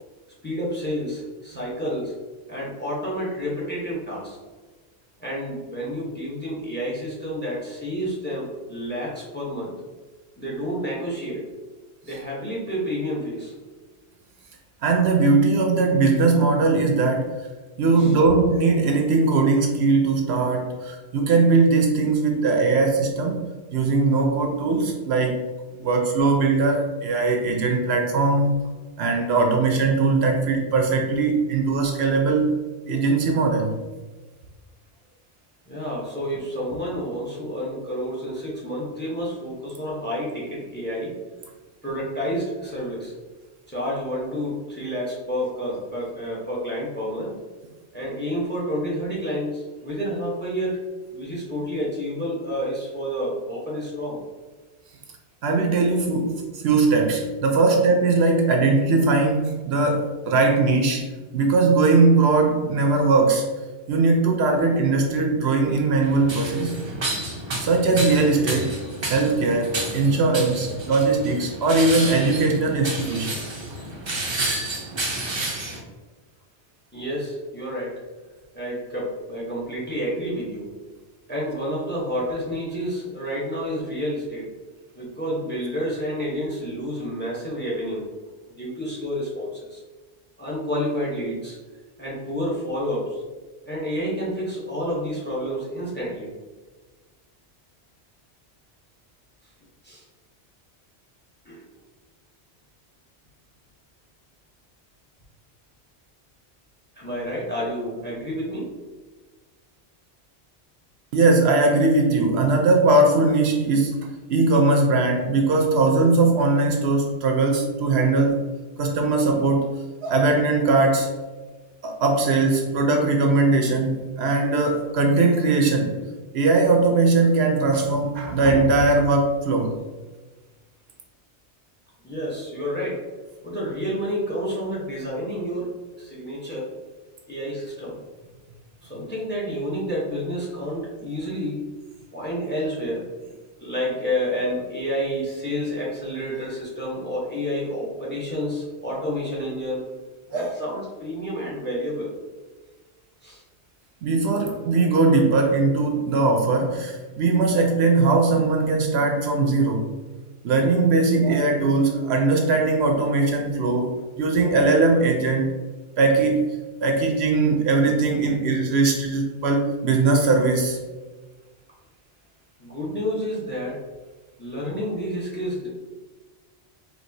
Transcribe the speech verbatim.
speed up cells, cycles, and automate repetitive tasks. And when you give them A I system that saves them lakhs per month, they don't negotiate. They happily pay premium fees. And the beauty of that business model is that you don't need anything coding skill to start. You can build these things with the A I system using no code tools like Workflow Builder, A I agent platform, and automation tool that fit perfectly into a scalable agency model. Yeah, so if someone wants to earn crores in six months, they must focus on a high ticket A I productized service. Charge one to three lakhs per, cu- per, uh, per client per month and aim for twenty thirty clients within half a year, which is totally achievable, uh, is for the offer is strong. I will tell you few, few steps. The first step is like identifying the right niche because going broad never works. You need to target industry drawing in manual process such as real estate, healthcare, insurance, logistics, or even educational institutions. Yes, you're right. I, com- I completely agree with you. And one of the hottest niches right now is real estate because builders and agents lose massive revenue due to slow responses, unqualified leads, and poor follow ups. And A I can fix all of these problems instantly. Am I right? Are you agree with me? Yes, I agree with you. Another powerful niche is e-commerce brand because thousands of online stores struggles to handle customer support, abandoned carts, upsells, product recommendation, and uh, content creation. A I automation can transform the entire workflow. Yes, you're right. But the real money comes from the designing your signature A I system. Something that unique that business can't easily find elsewhere, like uh, an A I sales accelerator system or A I operations automation engine. That sounds premium and valuable. Before we go deeper into the offer, we must explain how someone can start from zero. Learning basic A I tools, understanding automation flow, using L L M agent, package, packaging everything in irresistible business service. Good news is that learning these skills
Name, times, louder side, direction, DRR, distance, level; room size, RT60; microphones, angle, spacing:
voice 1, 0.4-2.1 2.5-4.4 5.2-9.7 10.4-11.4 12.0-13.5 18.0-18.1 35.7-41.1 41.8-43.1 43.7-47.3 47.9-50.8 51.1-54.2 76.9-78.0 78.5-80.7 81.3-84.5 85.0-88.1 88.5-89.8 90.4-91.6 92.0-93.2 93.6-96.3 99.8-100.0 101.4-101.6 107.0-108.7 132.0-133.0 133.4-136.7 137.3-138.0 138.8-141.6 142.1-143.1 143.6-149.8 150.3-152.1 153.2-153.4 172.6-173.8 174.4-175.7, equal, 10° left, -4 dB, 0.8 m, -29 dB
voice 2, 14.8-17.4 17.8-23.5 23.7-25.4 25.8-28.6 29.0-32.6 32.9-33.8 55.4-61.1 61.3-63.5 63.9-66.8 67.6-73.4 111.1-118.4 118.8-119.7 120.0-121.1 121.8-126.0 126.3-129.8 150.3-150.5 154.0-159.9 160.4-165.6 166.0-166.5 166.8-170.8, right 3 dB, 70° right, 3 dB, 0.8 m, -20 dB
sound 1, 66.0-75.8, right 2 dB, 35° right, 0.4 m, -30 dB
4.5 x 2.8 x 2.6 m, 1.3 s
omnidirectional pair, 1.2 m